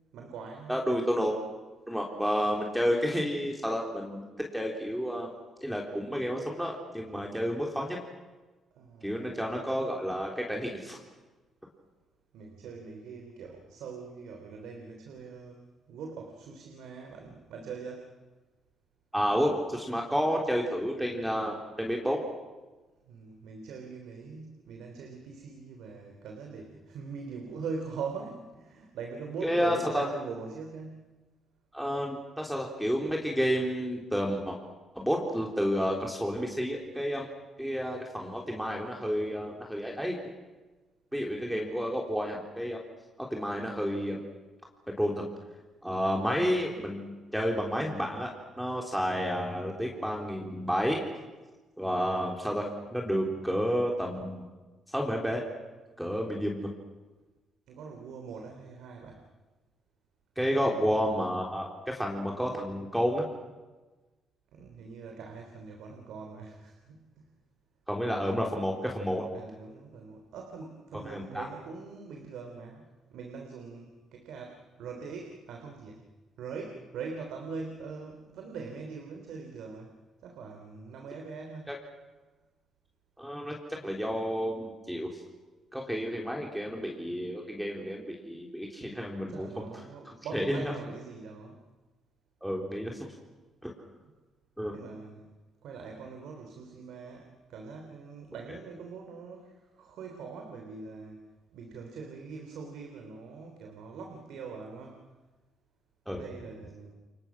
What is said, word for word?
Bánh quái. Đó, nuôi tô nộp, đúng rồi, và mình chơi cái sao ta, mình thích chơi kiểu ờ, ý là cũng mấy game bắn súng đó nhưng mà chơi mức khó nhất, À, kiểu nó cho nó có gọi là cái trải nghiệm. mình chơi mấy game kiểu sâu như kiểu gần đây mình có chơi uh, Ghost of Tsushima, bạn bạn chơi chưa? À, World of Tsushima có chơi thử trên uh, trên pê ét bốn. Ừ, mình chơi game đấy, mình đang chơi trên pi xi nhưng mà cảm giác để medium cũng hơi khó ấy. Đánh với con boss Cái uh, sao ta, unstoppable siếc ấy. Ờ, nó sao ta? Kiểu mấy cái game từ mà mà bot từ uh, console đến pê xê ấy, cái um, cái uh, cái phần optimize của nó hơi uh, nó hơi ấy ấy. Ví dụ như cái game của God of War nha, cái uh, optimize nó hơi uh, hơi troll thật. Ờ, máy mình chơi bằng máy thằng bạn á, nó xài uh, rờ tê ích ba nghìn bảy trăm, và sao ta, nó được cỡ tầm sáu mươi ép pê ес, cỡ medium thôi. God of War một á hay hai bạn? Cái God of War mà uh, cái phần mà có thằng côn á, Ừ, hình như là cả hai phần đều có thằng con mà. không biết là ở là phần một, cái phần một À đúng đúng phần một. Ơ phần phần một mình thấy nó cũng bình thường mà. Mình đang dùng cái card rờ tê ích à không gì nhỉ? rờ ích rờ ích năm tám mươi ờ, vẫn để medium vẫn chơi bình thường mà. Chắc khoảng năm mươi ép pê ес thôi. Chắc ờ, nó chắc là do chịu, có khi thì máy kia nó bị, có khi game kia nó bị bị cái gì đó mình Chắc cũng là không có không để ý bottleneck lắm. hay một cái gì đó. Ừ, nghĩ lắm. Ừ. Nhưng mà quay lại con Ghost of Tsushima cảm giác đánh Ok. mấy con boss nó hơi khó ấy, bởi vì là bình thường chơi mấy cái game soul game là nó kiểu nó lock mục tiêu vào đúng không? Ừ. Đây là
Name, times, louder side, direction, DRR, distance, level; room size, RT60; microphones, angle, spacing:
voice 1, 0.1-0.8 8.7-9.4 12.3-15.6 15.9-18.1 23.0-31.1 57.7-59.2 60.4-60.9 64.5-67.3 69.3-76.0 76.4-81.7 88.8-89.0 89.3-91.6 94.7-95.3 95.6-101.3 101.5-105.0 106.1-106.9, right 5 dB, 85° right, 3 dB, 3.3 m, -42 dB
voice 2, 0.7-1.4 1.9-4.3 4.5-5.3 5.6-8.0 9.0-11.0 19.1-22.2 29.4-30.0 31.7-34.6 35.0-37.3 37.6-40.2 41.1-42.8 43.3-44.2 45.0-45.2 45.8-48.3 48.6-51.0 51.8-54.5 54.9-55.4 56.0-56.7 60.4-63.2 67.9-69.3 71.0-71.5 81.7-81.8 83.2-85.1 85.7-89.7 90.3-90.6 92.4-93.1 93.6-93.7 94.6-94.7 106.1-106.2, equal, ahead, 0 dB, 3.8 m, -30 dB
30.0 x 24.0 x 6.2 m, 1.2 s
cardioid pair, 90°, 0 cm